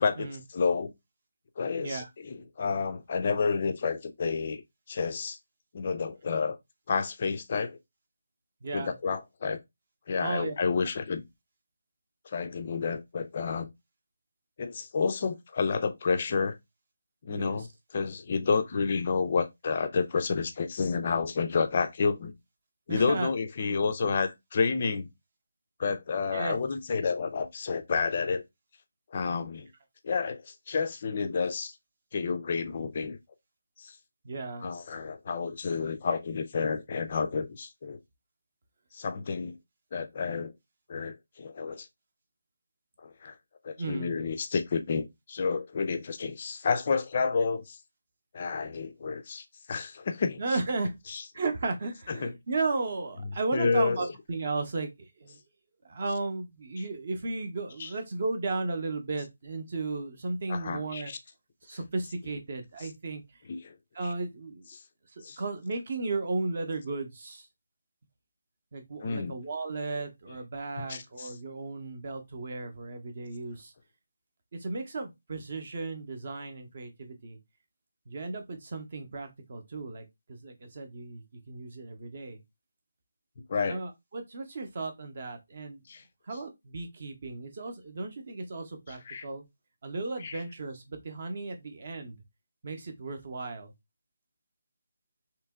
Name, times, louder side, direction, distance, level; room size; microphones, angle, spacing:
voice 1, 0.0-0.9 1.6-4.6 4.9-5.4 5.7-6.6 6.9-7.8 8.7-9.6 10.1-11.2 12.3-13.7 14.6-16.6 17.2-22.3 22.9-25.1 25.8-28.4 29.1-29.7 30.0-31.7 32.1-33.2 33.8-34.0 34.6-38.0 38.9-39.5 39.9-40.5 40.9-41.9 43.0-43.3 43.6-47.8 48.3-50.4 51.1-51.2 52.1-52.3 53.5-54.0 57.8-57.9 60.5-61.2 63.5-63.7 65.2-65.4 69.0-69.3 70.8-71.3 83.5-83.8 85.9-86.0 89.1-89.2 90.2-90.4, left 5 dB, 25° left, 0.4 m, -30 dB
voice 2, 1.8-2.1 8.6-8.9 10.2-10.7 17.3-17.7 22.9-23.3 26.3-26.6 34.2-34.7 43.8-44.1 50.4-50.9 51.3-55.4 55.8-61.1 61.6-63.4 63.9-64.7 65.2-67.5 68.7-73.7 74.5-77.4 78.1-82.4 83.7-85.8 86.2-89.4 89.8-92.2 92.6-93.7, right 3 dB, 35° right, 0.7 m, -35 dB
3.2 x 2.9 x 3.5 m
figure-of-eight pair, 175°, 0 cm